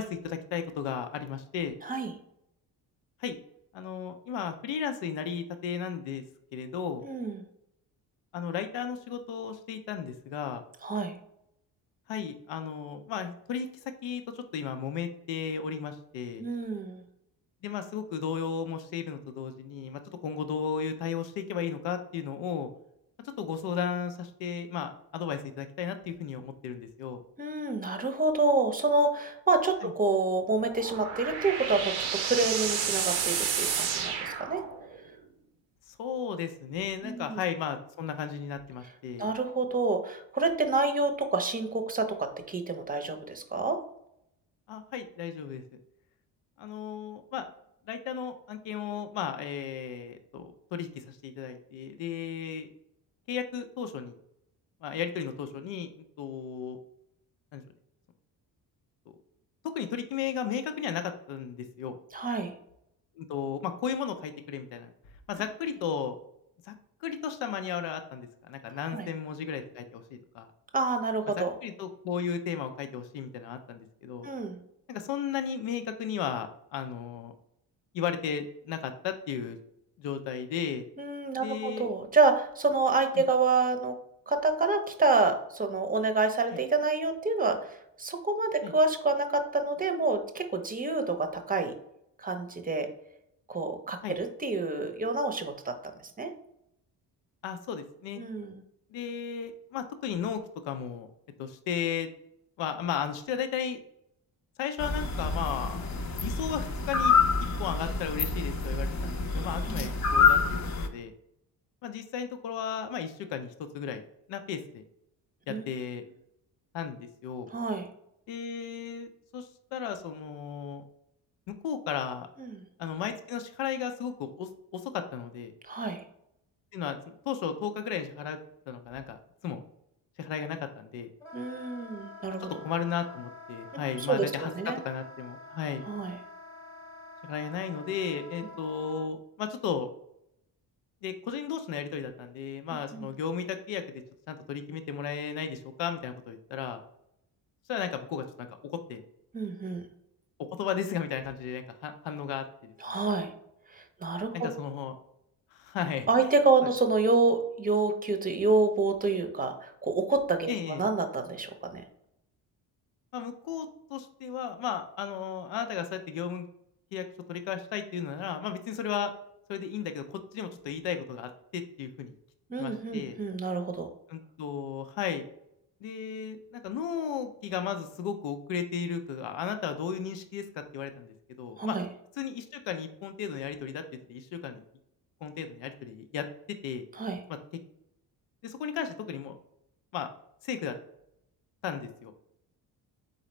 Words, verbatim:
ていただきたいことがありまして。はい。はい。あの、今フリーランスになりたてなんですけれど。うん。あの、ライターの仕事をしていたんですが。はい。はい、あの、まあ、取引先とちょっと今揉めておりましうて。ん。で、まあ、すごく動揺もしているのと同時に、ま、ちょっと今後どういう対応していけばいいのかっていうのを、ま、ちょっとご相談さして、まあ、アドバイスいただきたいなっていう風に思ってるんですよ。うん、なるほど。その、まあ、ちょっとはい。こう揉めてしまっているっていうことは、もうちょっとクレームに繋がっているっていう感じなんですかね？そうですね。なんか、うん。はい、まあ、そんな感じになってまして。なるほど。これって内容とか深刻さとかって聞いても大丈夫ですか？あ、はい、大丈夫です。あの、まあ、ライターの案件を、まあ、えっと、取引さしていただいて、で、契約当初に、まあ、やり取りの当初に、うんと、なんでしょうね、その、と、特に取り決めが明確にはなかったんですよ。はい。うんと、ま、こういうものを書いてくれみたいな。ま、ざっくりとざっくりとしたマニュアルはあったんですが、なんか何はい。千文字ぐらいで書いて欲しいとか、ああ、なるま、ざっくりほど。とこういうテーマを書いて欲しいみたいなのあったんですけど、うん。なんかそんなに明確には、あの、言われてなかったっていう状態で、うーん、なるほでど。じゃあ、その相手はい。側の方から来た、そのお願いされはい。ていた内容っていうのは、そこまではい。詳しくはなかったので、もう結構自由度が高い感じで、こう書はい。けるっていうようなお仕事だったんですね。あ、そうですね。うん。で、ま、特に納期とかも、えっと、指定は、まあ、あの、指定は大体、最初はなんか、まあ、理想はふつかにいっぽん上がったら嬉しいですと言われてたんですけど、まあ、あくまで理想だっていうことで、ま、実際のところは、ま、いっしゅうかんにひとつぐらいなペースでやっうん。てたんですよ。はい。で、そしたらその、向こうから、うん。あの、毎月の支払いがすごくお遅かったのではい。っていうのは、その、当初とおかぐらいに支払ったのか、なんか、いつも支払いがなかったんでうーん、なま、ちょっとるほど。困るなと思って、はい、うん、そまあ、だいたいはつかとうですよね。かなってもはい。はい。支払えないので、えっと、ま、ちょっと、で、個人同士のやり取りだったんで、まあ、その、うんうん。業務委託契約でちょっとちゃんと取り決めてもらえないでしょうかみたいなことを言ったら、そしたらなんか向こうがちょっとなんか怒ってうんうん。お言葉ですがみたいな感じでなんかは反応があってですね。はい、なるなんかそほのはい。相手側まのその要要求という要望というか、こう怒った原ええええ。因は何だったんでしょうかね？ま、向こうとしては、まあ、あの、あなたがそうやって業務契約書取り交わしたいっていうのなら、ま、別にそれはそれでいいんだけど、こっちにもちょっと言いたいことがあってっていう風に来まうん、ふんして、ふん、なるほど。うんと、はい。で、なんか納期がまずすごく遅れているかが、あなたはどういう認識ですかって言われたんですけど、ま、はい。普通にいっしゅうかんにいっぽん程度のやり取りだって言って、いっしゅうかんにいっぽん程度のやり取りやってて、はい。ま、てで、そこに関して特にもう、まあ、セーフだったんですよ。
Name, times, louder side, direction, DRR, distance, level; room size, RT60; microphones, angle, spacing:
voice 1, 0.0-1.8 3.2-3.4 3.7-6.2 6.5-7.0 8.3-10.6 12.1-13.7 14.0-16.4 17.6-22.7 23.4-27.2 29.8-29.9 35.9-39.3 44.7-45.6 46.6-47.5 47.9-52.7 53.3-54.2 54.8-55.9 56.2-56.8 57.5-57.6 59.6-62.0 63.2-64.9 65.3-66.2 66.7-66.8 67.0-70.5 71.4-74.3 74.9-77.3 77.9-79.6 80.0-80.9 81.4-81.9 83.1-83.2 86.5-86.6 88.6-88.7 94.0-94.2 97.4-98.2 98.9-101.1 101.4-102.1 102.6-103.8 104.6-107.1 107.6-111.1 111.8-114.0 114.3-114.8 115.5-116.0 116.7-117.5 118.3-120.8 121.5-122.3 122.8-125.5 126.7-128.4 128.7-129.2 129.4-129.6 130.2-131.1 132.4-135.8 137.2-139.9 141.0-143.8 144.3-146.8 147.7-149.0 150.5-153.0 154.3-154.9 155.5-156.3 160.5-160.8 163.1-166.5 166.9-169.1 169.5-172.1 172.6-173.2 174.1-175.2 175.8-181.1 181.4-181.8 182.2-183.8 184.1-184.6 185.2-186.3 186.6-186.8 187.3-187.4 188.4-189.4 189.9-190.1 190.4-190.8 191.6-192.1, left 7 dB, 75° left, 8 dB, 0.6 m, -35 dB
voice 2, 1.8-2.1 7.0-7.4 10.8-11.2 16.4-17.0 27.4-34.6 37.0-37.4 39.2-43.8 62.1-62.5 68.9-69.1 70.7-71.6 74.2-74.6 81.0-83.9 84.3-91.7 92.2-92.9 93.5-95.7 96.2-96.3 98.2-98.6 109.7-109.9 115.5-115.7 117.5-117.9 122.4-122.6 125.6-126.0 131.3-132.5 133.7-134.2 134.6-134.8 135.9-136.2 142.9-143.1 149.3-149.8 152.8-153.3 153.7-154.5 156.1-161.8 172.5-173.9 181.6-181.8 187.0-187.2, right 3 dB, 20° right, 6 dB, 0.7 m, -28 dB
sound 1, 30.5-35.1, right 7 dB, 90° right, 0.7 m, -31 dB
screech owl, 104.8-110.9, left 5 dB, 40° left, 0.7 m, -27 dB
Wind instrument woodwind instrument, 131.2-139.1, left 3 dB, 10° left, 1.1 m, -47 dB
4.0 x 3.9 x 3.1 m, 0.77 s
cardioid pair, 75°, 44 cm